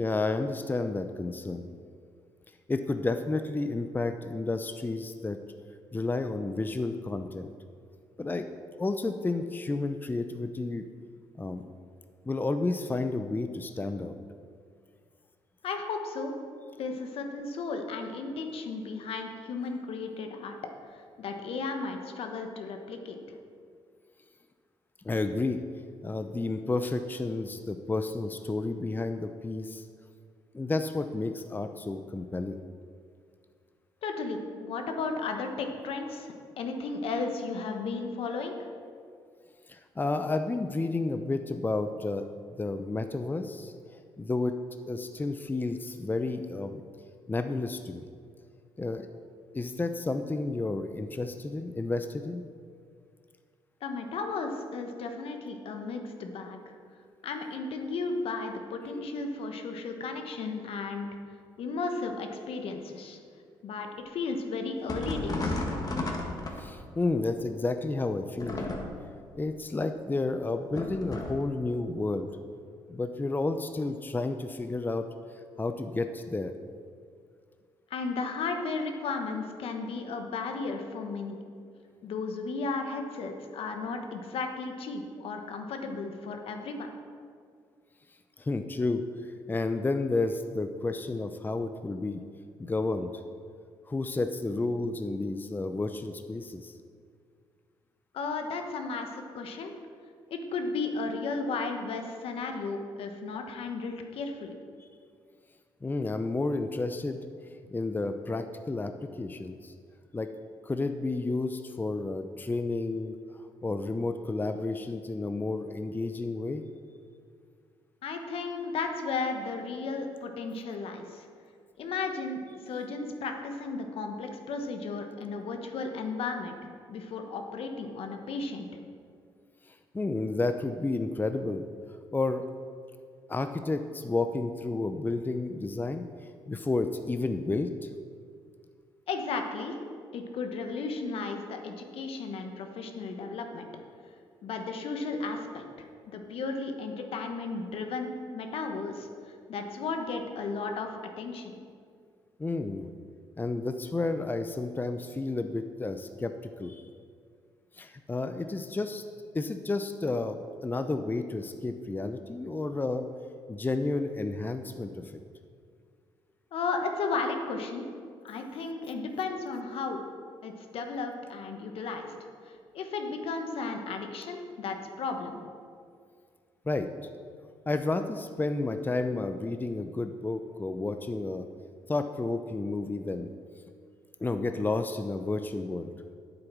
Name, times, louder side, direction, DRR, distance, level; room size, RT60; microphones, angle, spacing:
voice 1, 0.0-1.7 2.7-5.4 5.9-7.5 8.2-8.5 8.8-10.8 11.4-11.6 12.3-14.1 25.0-25.6 26.0-29.9 30.5-32.6 39.7-42.2 42.6-43.7 44.2-44.6 44.9-46.8 47.3-48.0 48.8-49.1 49.5-52.4 66.6-68.6 69.3-72.3 72.9-75.1 75.6-76.5 88.4-89.0 89.5-92.2 92.6-93.1 93.9-96.7 105.8-107.2 107.7-109.7 110.1-110.3 110.6-113.1 113.6-116.6 129.7-131.6 132.1-132.4 133.3-136.1 136.5-137.9 152.4-152.9 153.4-156.8 157.7-159.0 159.3-163.0 163.5-165.1 176.7-176.9 177.7-181.5 181.9-183.3 184.2-185.9, left 3 dB, 20° left, 8 dB, 0.6 m, -31 dB
voice 2, 15.6-16.3 16.8-20.6 20.9-23.2 34.0-38.6 53.8-56.6 57.2-61.1 61.6-63.2 63.6-65.6 77.9-81.4 82.0-86.9 98.1-99.7 100.3-104.6 118.0-121.3 121.8-122.4 122.6-126.5 126.9-128.7 139.1-139.8 140.1-143.7 144.4-151.6 166.5-167.9 168.2-170.0 170.4-172.1 172.4-175.4, left 4 dB, 70° left, 5 dB, 1.2 m, -34 dB
sound 1, 64.9-67.0 68.4-69.2 70.8-71.5, left 2 dB, 40° left, 1.7 m, -33 dB
8.8 x 8.0 x 6.1 m, 2.2 s
supercardioid pair, 60°, 10 cm